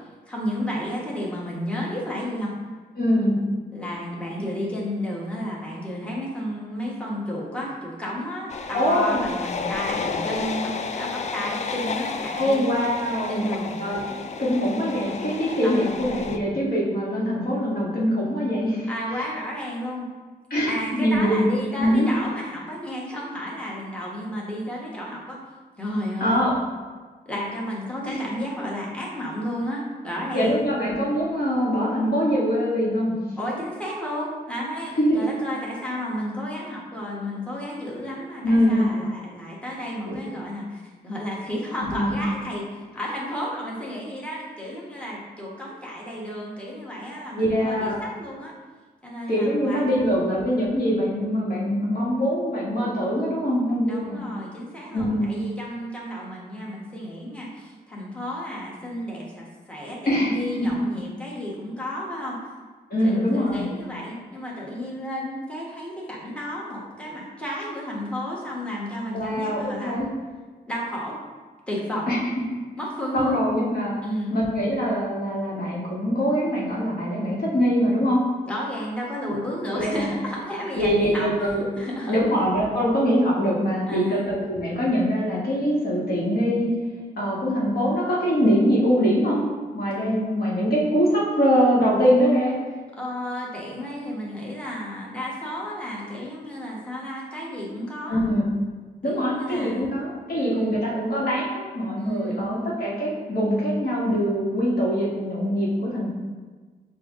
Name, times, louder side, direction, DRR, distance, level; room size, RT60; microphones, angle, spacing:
voice 1, 0.3-2.5 3.7-12.7 13.3-13.8 15.6-15.9 18.9-20.1 20.7-25.4 25.8-26.4 27.2-30.6 33.4-48.5 49.0-50.3 53.9-62.4 63.0-70.0 70.7-71.2 71.7-72.1 72.8-73.4 74.0-74.3 78.4-81.3 81.7-82.3 83.9-84.3 93.0-98.2 99.0-99.9 100.3-100.8 102.0-102.5, equal, 5° left, -5 dB, 1.1 m, -32 dB
voice 2, 3.0-3.4 8.7-9.2 12.4-13.4 13.8-14.0 14.4-18.9 20.5-21.4 21.8-22.1 26.2-26.5 28.0-28.2 30.3-33.1 35.0-35.3 38.4-38.8 40.0-40.2 41.8-42.2 47.4-48.0 49.3-54.2 54.9-55.3 60.1-60.7 62.9-63.7 69.1-70.1 72.1-72.2 73.1-74.0 74.3-78.2 79.7-80.1 80.7-81.6 82.1-86.7 87.2-89.4 89.7-92.5 98.1-98.5 99.0-106.1, equal, 65° left, -6 dB, 1.5 m, -23 dB
sound 1, 8.5-16.4, left 5 dB, 45° left, 0.4 m, -32 dB
5.6 x 2.7 x 3.6 m, 1.4 s
cardioid pair, 75°, 17 cm